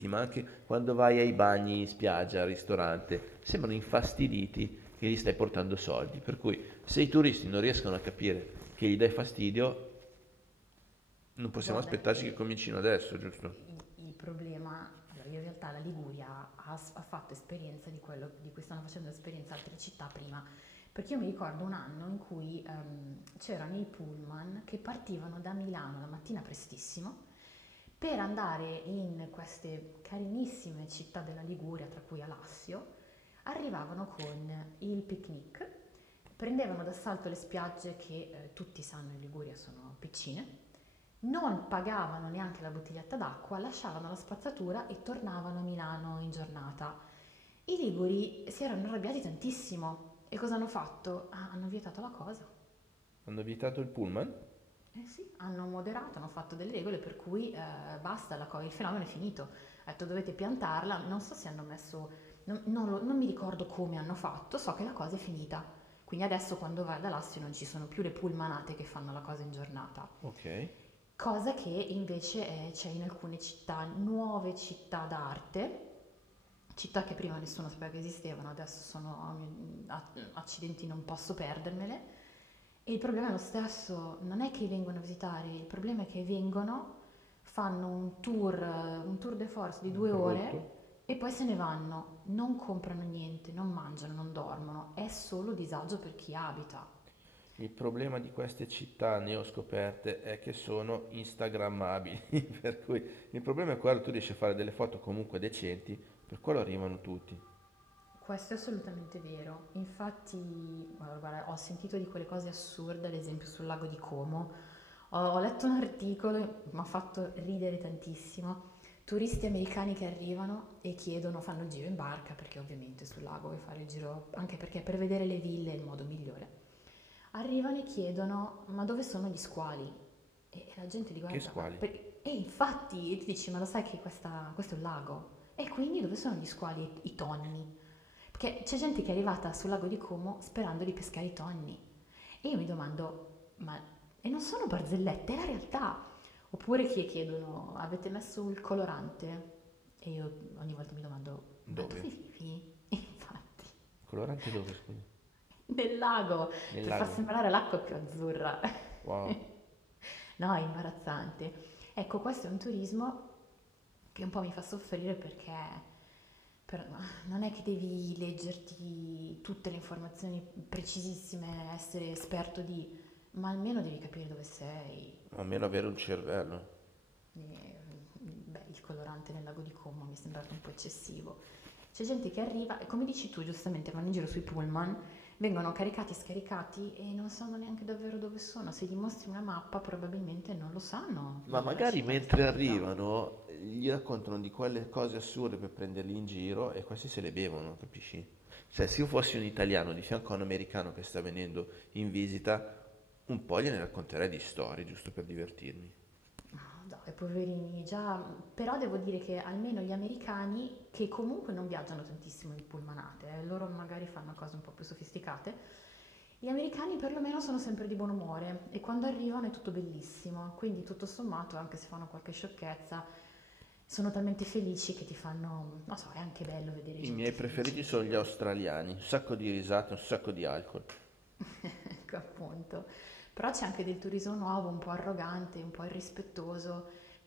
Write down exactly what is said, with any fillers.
ma anche quando vai ai bagni in spiaggia, al ristorante, sembrano infastiditi che gli stai portando soldi. Per cui se i turisti non riescono a capire che gli dai fastidio, non possiamo Guarda, aspettarci che comincino adesso, giusto? Il, il problema, allora in realtà la Liguria ha, ha fatto esperienza di quello di cui stanno facendo esperienza altre città prima, perché io mi ricordo un anno in cui um, c'erano i pullman che partivano da Milano la mattina prestissimo per andare in queste carinissime città della Liguria, tra cui Alassio. Arrivavano con il picnic, prendevano d'assalto le spiagge che eh, tutti sanno in Liguria sono piccine, non pagavano neanche la bottiglietta d'acqua, lasciavano la spazzatura e tornavano a Milano in giornata. I liguri si erano arrabbiati tantissimo e cosa hanno fatto? Ah, hanno vietato la cosa. Hanno vietato il pullman? Eh sì, hanno moderato, hanno fatto delle regole per cui eh, basta, la co- il fenomeno è finito. Ha detto dovete piantarla, non so se hanno messo, non, non, lo, non mi ricordo come hanno fatto, so che la cosa è finita. Quindi adesso quando vai ad Alassio non ci sono più le pullmanate che fanno la cosa in giornata. Ok. Cosa che invece è, c'è in alcune città, nuove città d'arte, città che prima nessuno sapeva che esistevano, adesso sono accidenti, non posso perdermele. E il problema è lo stesso, non è che vengono a visitare, il problema è che vengono, fanno un tour, un tour de force di due ore e poi se ne vanno, non comprano niente, non mangiano, non dormono, è solo disagio per chi abita. Il problema di queste città neoscoperte è che sono instagrammabili, per cui il problema è quello, tu riesci a fare delle foto comunque decenti, per quello arrivano tutti. Questo è assolutamente vero, infatti guarda, guarda, ho sentito di quelle cose assurde, ad esempio sul lago di Como, ho, ho letto un articolo, mi ha fatto ridere tantissimo, turisti americani che arrivano e chiedono, fanno il giro in barca, perché ovviamente sul lago vuoi fare il giro, anche perché per vedere le ville è il modo migliore. Arrivano e chiedono, ma dove sono gli squali? E la gente li guarda. Che squali? Per, e infatti tu dici, ma lo sai che questa, questo è un lago? E quindi dove sono gli squali e i tonni? Perché c'è gente che è arrivata sul lago di Como sperando di pescare i tonni. E io mi domando, ma e non sono barzellette, è la realtà. Oppure che chiedono, avete messo il colorante? E io ogni volta mi domando, dove, dove vivi? E infatti. Colorante dove, scusa? Nel lago, Nel per lago. far sembrare l'acqua più azzurra. Wow. No, è imbarazzante. Ecco, questo è un turismo che un po' mi fa soffrire perché per, non è che devi leggerti tutte le informazioni precisissime, essere esperto di, ma almeno devi capire dove sei. Almeno avere un cervello. E, beh, il colorante nel lago di Como mi è sembrato un po' eccessivo. C'è gente che arriva e come dici tu giustamente vanno in giro sui pullman, vengono caricati e scaricati e non sanno neanche davvero dove sono. Se gli mostri una mappa probabilmente non lo sanno. Ma magari mentre arrivano gli raccontano di quelle cose assurde per prenderli in giro e questi se le bevono, capisci? Cioè se io fossi un italiano di fianco a un americano che sta venendo in visita, un po' gliene racconterei di storie giusto per divertirmi. Dai, poverini, già, però devo dire che almeno gli americani, che comunque non viaggiano tantissimo in pullmanate, eh, loro magari fanno cose un po' più sofisticate, gli americani perlomeno sono sempre di buon umore e quando arrivano è tutto bellissimo, quindi tutto sommato, anche se fanno qualche sciocchezza, sono talmente felici che ti fanno, non so, è anche bello vedere i miei preferiti felici. Sono gli australiani, un sacco di risate, un sacco di alcol. Ecco appunto. Però c'è anche del turismo nuovo, un po' arrogante, un po' irrispettoso,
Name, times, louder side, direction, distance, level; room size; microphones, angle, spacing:
voice 1, 0.0-9.9 11.4-13.6 15.1-15.3 19.5-19.6 34.2-34.3 53.3-54.4 70.2-70.7 89.9-90.7 97.6-106.0 106.3-107.4 131.3-131.8 151.7-152.1 154.1-155.0 156.7-157.1 159.0-159.4 172.2-172.3 175.3-176.7 180.5-180.6 181.6-181.7 191.5-202.7 203.3-205.9 227.0-231.0, right 1 dB, 10° right, 0.7 m, -35 dB
voice 2, 11.6-12.3 13.5-35.7 36.4-40.5 41.2-52.5 54.9-70.9 71.2-75.8 76.8-82.6 82.9-86.9 87.2-90.5 91.1-96.9 97.5-97.6 107.4-107.5 108.1-126.5 126.8-130.0 130.5-132.0 132.2-135.3 135.6-141.8 142.1-143.2 143.6-143.8 144.2-149.5 150.0-151.4 151.7-152.7 152.9-153.7 154.4-154.8 155.7-159.5 160.0-163.3 164.1-175.2 177.3-192.0 192.3-192.8 206.5-228.3 231.4-237.2, left 1 dB, 15° left, 1.5 m, -40 dB
27.0 x 19.0 x 5.4 m
head